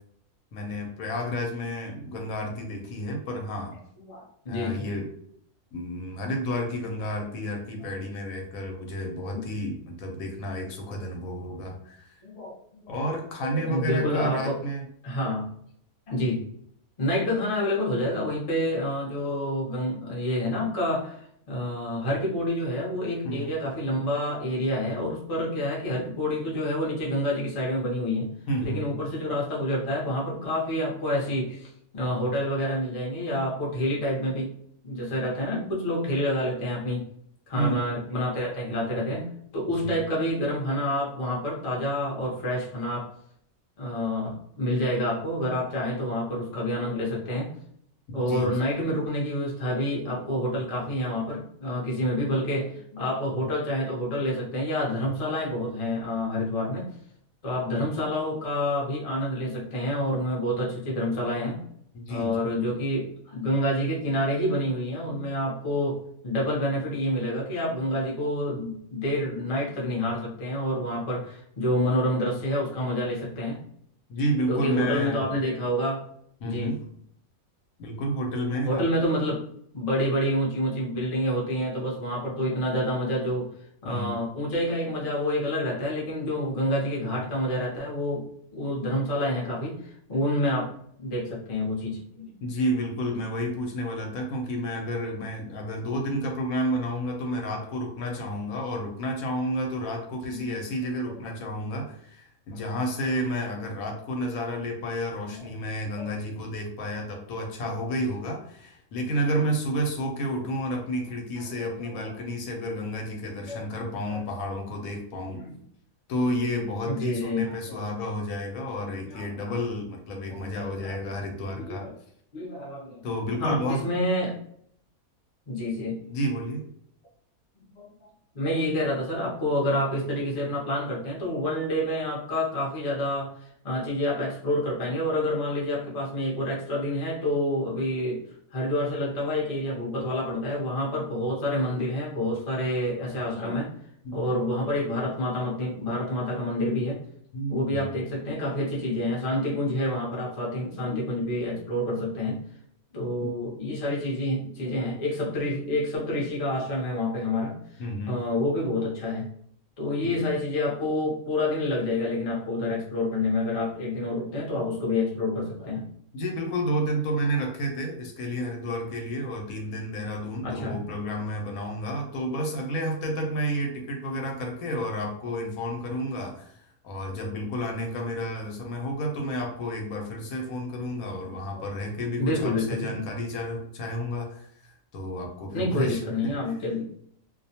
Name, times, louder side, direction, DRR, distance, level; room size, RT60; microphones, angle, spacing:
voice 1, 0.5-3.7 4.5-5.1 5.7-12.2 12.9-14.8 23.2-23.5 28.5-28.8 37.5-37.9 39.8-39.9 48.1-48.6 61.9-62.4 74.1-75.3 76.4-76.8 77.8-78.8 83.8-84.1 92.4-115.4 116.1-121.8 123.0-123.8 126.1-126.6 144.0-144.2 147.3-147.9 153.2-153.3 157.8-158.2 160.0-160.2 166.1-176.5 176.8-186.4, equal, 75° left, 2 dB, 1.0 m, -31 dB
voice 2, 4.0-4.9 7.8-7.9 9.3-9.4 12.2-13.0 13.4-14.6 15.0-15.5 16.1-16.5 17.0-28.3 28.6-34.5 34.8-37.1 37.5-43.1 43.8-47.5 48.1-56.9 57.4-61.6 62.1-66.0 66.2-73.6 74.5-76.0 76.4-76.7 78.6-79.4 79.7-83.5 83.8-88.3 88.5-90.7 91.0-92.3 100.3-100.6 101.6-101.7 105.3-105.5 106.0-106.1 107.6-107.8 111.4-112.1 113.5-113.7 115.2-115.6 116.9-117.8 119.0-119.5 120.3-121.0 121.7-121.9 122.3-123.0 123.4-124.4 125.5-126.0 127.8-128.1 128.3-138.2 138.5-143.7 144.1-147.0 147.5-152.4 152.9-159.3 159.8-165.9 170.4-170.8 181.0-181.3 182.2-183.1 185.5-186.8, left 1 dB, 40° left, -4 dB, 0.6 m, -28 dB
2.4 x 2.1 x 2.7 m, 0.68 s
omnidirectional pair, 1.5 m